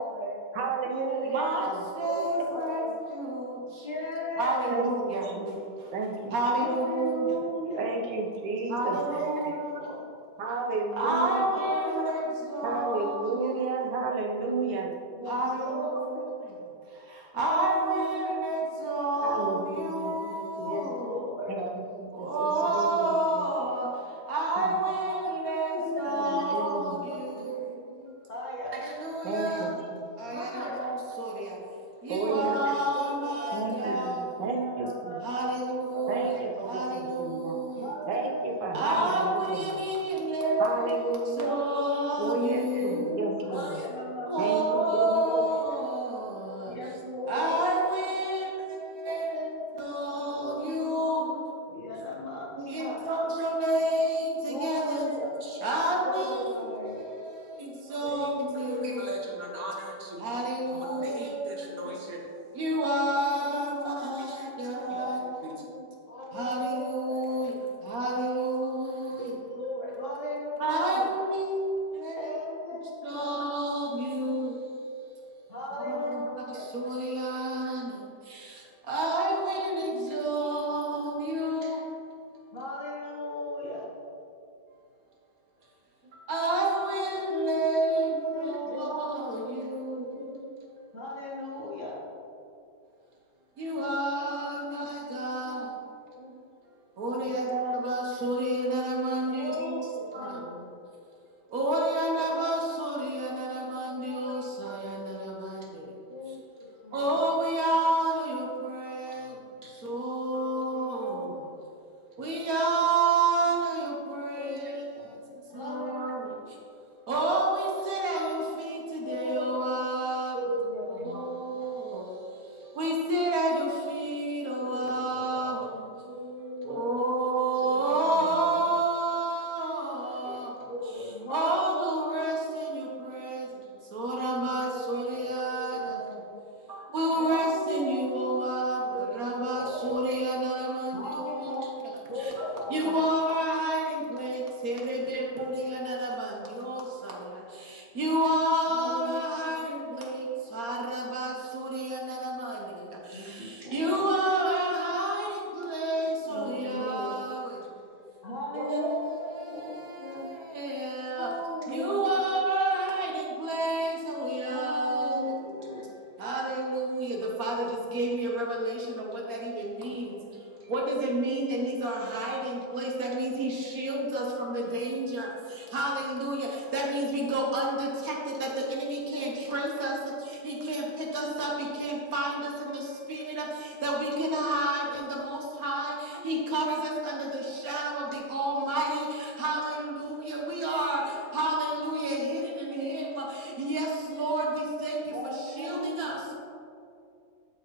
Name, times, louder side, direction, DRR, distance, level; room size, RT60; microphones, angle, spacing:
voice 1, 0.0-0.3 0.8-1.6 2.0-2.9 3.8-4.6 6.6-7.9 9.1-10.0 11.5-12.8 15.2-16.2 17.3-18.9 20.6-21.7 24.8-28.8 30.3-30.9 32.2-32.6 32.9-33.7 34.4-35.3 35.6-36.5 37.7-38.8 40.4-41.1 41.4-42.2 42.8-45.6 46.6-47.6 49.0-53.3 54.5-55.6 56.0-57.1 58.0-58.9 60.7-62.0 63.4-67.2 69.1-71.1 72.1-73.7 74.0-74.1 75.5-76.7 79.3-79.7 82.5-83.9 86.9-87.3 87.8-89.4 89.9-90.5 90.9-92.0 95.3-95.7 96.2-96.5 97.2-97.3 97.7-97.9 99.2-100.7 103.4-104.4 106.1-106.4 106.8-107.1 110.2-110.7 111.0-111.6 114.4-115.2 115.5-116.4 119.0-119.8 120.3-121.6 124.0-124.1 124.6-127.1 127.6-128.4 130.2-130.4 130.7-132.0 134.4-136.4 137.2-138.5 138.9-139.9 140.9-141.7 142.1-142.9 148.7-149.6 153.1-154.1 156.3-157.2 158.2-160.3 161.2-162.1 164.4-165.9 195.1-196.1, left 1 dB, 45° left, -4 dB, 1.6 m, -37 dB
voice 2, 0.5-1.9 4.7-4.9 5.3-5.5 5.9-6.4 7.8-9.0 9.4-9.5 10.4-11.5 12.6-14.9 19.2-20.9 21.5-23.5 24.6-24.8 26.1-27.0 29.2-30.1 32.1-32.6 33.5-35.2 36.1-37.6 38.1-39.8 40.6-41.5 42.2-43.8 44.4-45.5, right 3 dB, 80° right, 1 dB, 1.4 m, -32 dB
voice 3, 1.2-3.9 4.4-5.3 6.2-7.4 8.7-10.0 10.9-13.9 15.3-16.5 16.9-21.2 22.1-27.8 28.7-29.8 30.2-31.6 32.0-34.4 35.2-37.9 38.7-41.1 41.4-43.1 44.3-46.8 47.3-49.5 49.7-51.4 52.6-55.1 55.4-62.2 62.5-65.6 66.3-69.4 69.8-69.9 70.6-71.7 71.9-72.6 73.0-74.6 75.9-81.8 86.1-90.1 93.6-95.7 97.0-100.4 101.5-105.9 106.3-106.4 106.9-111.4 112.2-115.2 115.5-116.6 117.1-120.4 120.9-125.8 126.6-130.7 130.9-136.0 136.7-157.9 158.5-161.3 161.7-165.3 165.7-165.9 166.2-196.3, right 2 dB, 60° right, -1 dB, 1.4 m, -30 dB
12.0 x 4.7 x 3.1 m, 2.5 s
omnidirectional pair, 1.9 m